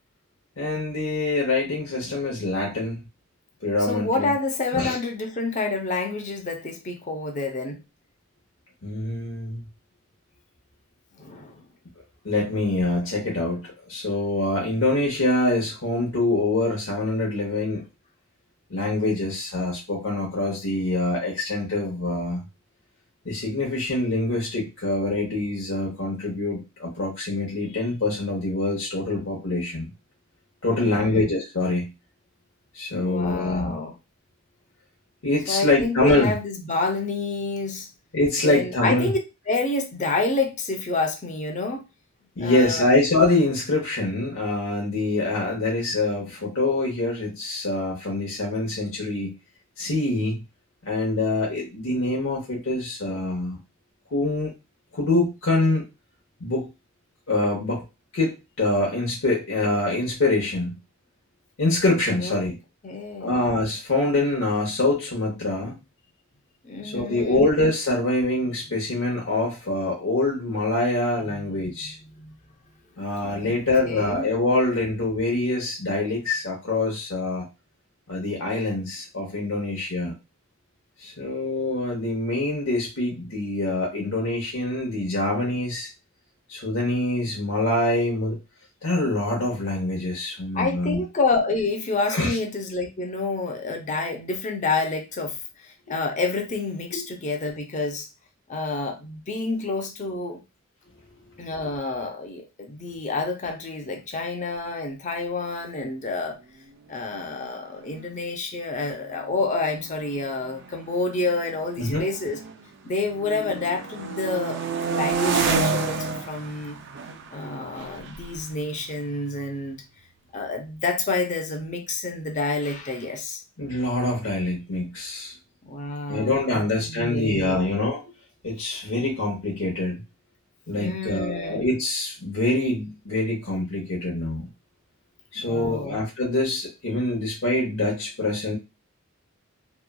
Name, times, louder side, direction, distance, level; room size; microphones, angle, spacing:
voice 1, 0.6-3.0 3.6-4.3 4.7-5.0 8.8-9.6 12.2-17.8 18.7-22.4 23.2-29.9 30.6-31.9 32.7-33.7 35.2-36.3 38.1-39.1 42.4-49.3 49.8-50.4 50.8-53.6 54.1-54.5 54.9-55.8 56.4-56.7 57.3-57.8 58.1-60.7 61.6-62.5 63.2-65.8 66.8-72.0 73.0-77.5 78.1-80.1 81.0-85.9 86.5-88.4 88.8-91.0 92.1-92.4 96.9-97.0 111.8-112.1 123.6-125.3 126.1-128.0 128.4-130.0 130.7-134.5 135.3-138.5, left 2 dB, 85° left, 0.8 m, -25 dB
voice 2, 3.9-7.8 11.2-11.7 30.7-31.3 33.0-33.9 35.5-37.9 38.4-39.2 39.5-41.9 42.4-42.9 62.2-62.5 62.8-63.4 66.6-67.5 71.3-72.3 73.2-74.3 90.5-98.1 98.5-100.4 101.4-106.4 106.9-112.4 112.8-116.8 117.3-119.8 120.3-123.4 125.6-127.7 130.7-131.6 135.4-136.0, left 3 dB, 40° left, 0.6 m, -28 dB
sound 1, 107.4-107.5 107.7-108.1 108.8-112.7 113.1-119.7, right 4 dB, 60° right, 0.4 m, -30 dB
2.9 x 2.3 x 2.2 m
head